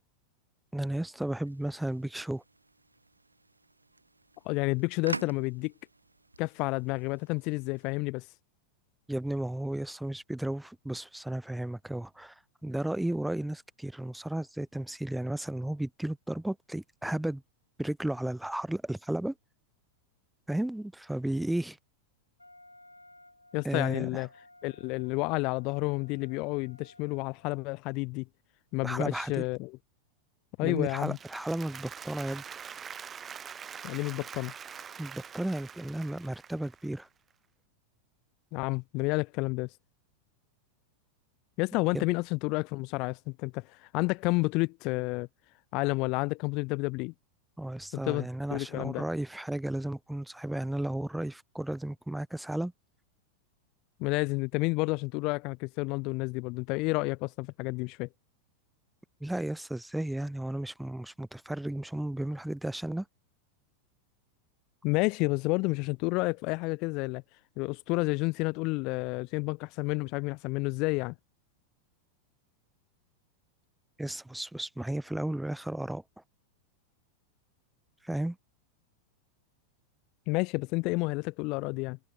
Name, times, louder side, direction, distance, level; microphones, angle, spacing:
voice 1, 0.7-2.4 9.1-12.3 12.6-17.4 17.8-19.3 20.5-21.8 23.6-24.2 28.8-29.4 30.6-32.4 35.0-37.1 41.9-42.0 47.6-52.7 59.2-63.1 74.0-76.0 78.0-78.4, right 1 dB, 5° right, 0.8 m, -34 dB
sound 1, 1.4-8.0, right 2 dB, 80° right, 4.3 m, -46 dB
voice 2, 4.4-5.7 6.4-8.3 23.5-24.3 24.6-28.3 28.7-29.7 30.6-31.2 33.8-34.5 38.5-39.7 41.6-45.3 45.7-47.1 47.9-49.0 54.0-58.1 64.8-67.2 67.6-71.1 80.3-82.0, left 26 dB, 40° left, 0.6 m, -30 dB
Wind instrument woodwind instrument, 22.4-27.7, left 1 dB, 85° left, 2.8 m, -57 dB
Applause, 30.8-37.0, right 7 dB, 20° right, 2.1 m, -45 dB
figure-of-eight pair, 90°, 0 cm